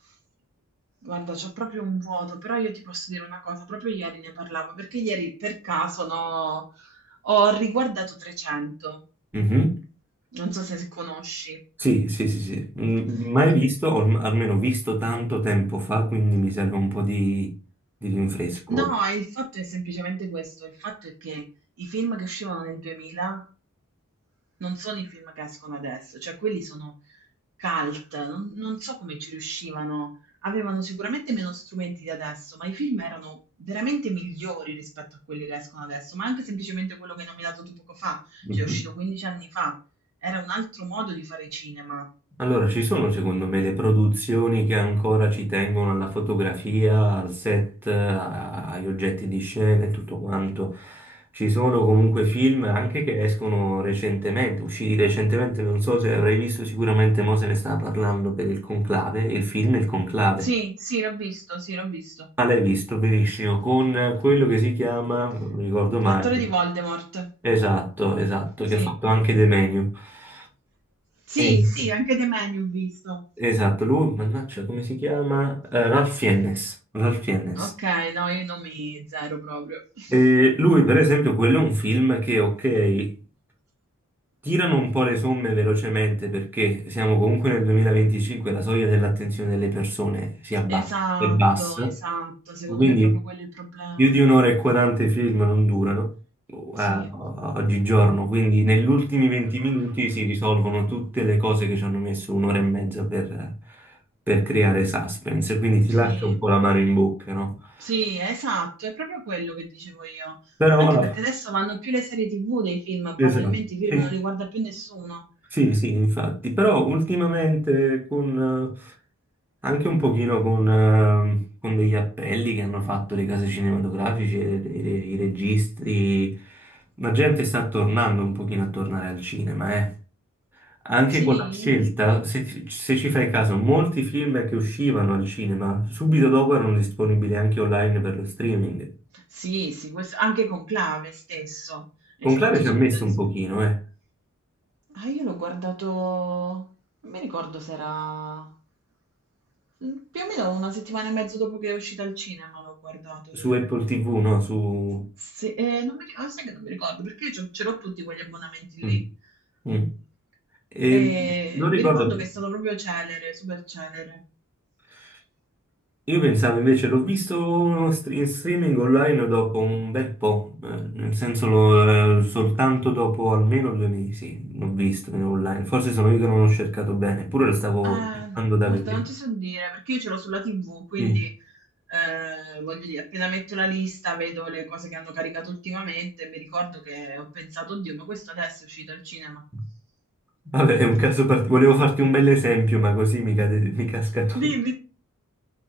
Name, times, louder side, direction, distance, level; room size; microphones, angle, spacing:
voice 1, 1.0-9.0 10.3-11.6 18.7-21.4 21.8-23.4 24.6-26.9 27.6-30.1 30.4-39.7 40.2-42.1 60.4-62.3 66.0-67.3 68.7-68.9 71.3-73.2 77.6-80.1 90.7-94.1 96.8-97.1 99.6-99.8 105.9-106.4 107.8-110.4 110.8-115.2 131.1-131.7 139.1-141.8 142.2-143.1 144.9-146.6 147.0-148.5 149.8-153.5 155.0-159.0 160.9-164.2 177.8-178.4 178.6-181.3 181.9-189.4 194.3-194.8, right 4 dB, 65° right, 0.4 m, -29 dB
voice 2, 9.3-9.8 11.8-17.5 18.0-18.8 38.4-38.8 42.4-60.5 62.4-66.3 67.4-70.5 71.4-71.7 73.4-77.7 80.1-83.1 84.4-90.8 91.2-91.9 92.7-93.2 94.0-96.1 96.5-103.5 104.3-107.9 110.6-111.1 113.2-113.6 113.9-114.1 115.5-118.9 119.6-129.9 130.8-138.9 142.2-143.8 153.3-155.0 158.8-159.0 159.6-159.9 160.7-162.1 165.0-165.2 166.1-178.0 178.4-179.0 181.0-181.2 189.5-189.6 190.5-194.4, right 1 dB, 10° right, 0.6 m, -22 dB
3.6 x 2.4 x 2.7 m
head